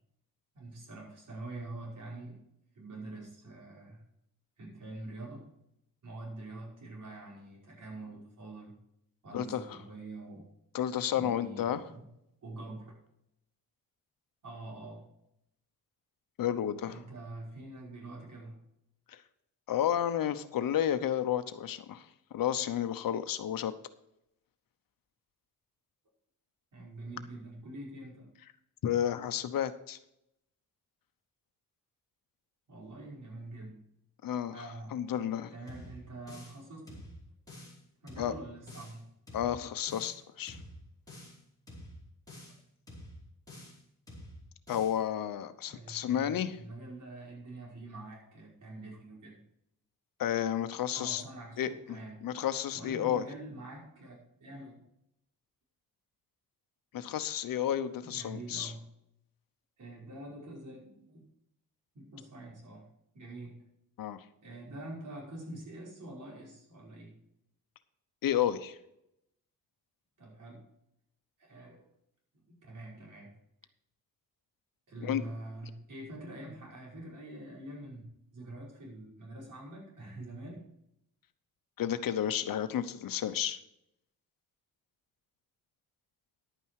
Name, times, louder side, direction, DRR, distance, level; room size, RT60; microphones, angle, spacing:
voice 1, 0.5-2.4 2.8-4.0 4.6-5.5 6.0-8.7 9.2-10.5 11.1-12.1 12.4-12.9 14.4-15.1 16.9-18.6 26.7-28.3 32.7-33.8 34.5-35.0 35.5-37.0 38.0-39.0 45.7-49.4 50.9-52.2 52.7-54.8 58.0-58.9 59.8-61.3 61.9-63.6 64.4-67.2 70.2-70.7 71.4-71.8 72.5-73.3 74.9-80.6, right 2 dB, 65° right, -3 dB, 5.4 m, -45 dB
voice 2, 9.3-9.8 10.7-11.8 16.4-17.0 19.1-19.2 19.7-23.7 28.8-30.0 34.2-34.6 34.9-35.5 38.2-38.3 39.3-40.6 44.7-46.6 50.2-51.2 51.6-53.2 56.9-58.7 64.0-64.2 68.2-68.8 75.0-75.2 81.8-83.6, left 10 dB, 75° left, 11 dB, 0.9 m, -31 dB
sound 1, 35.7-36.6 36.9-37.8 38.1-39.0 39.3-40.2 40.5-41.4 41.7-42.6 42.9-43.8 44.1-45.0, left 1 dB, 10° left, 4.6 m, -49 dB
11.0 x 9.1 x 4.8 m, 0.79 s
wide cardioid pair, 135°, 34 cm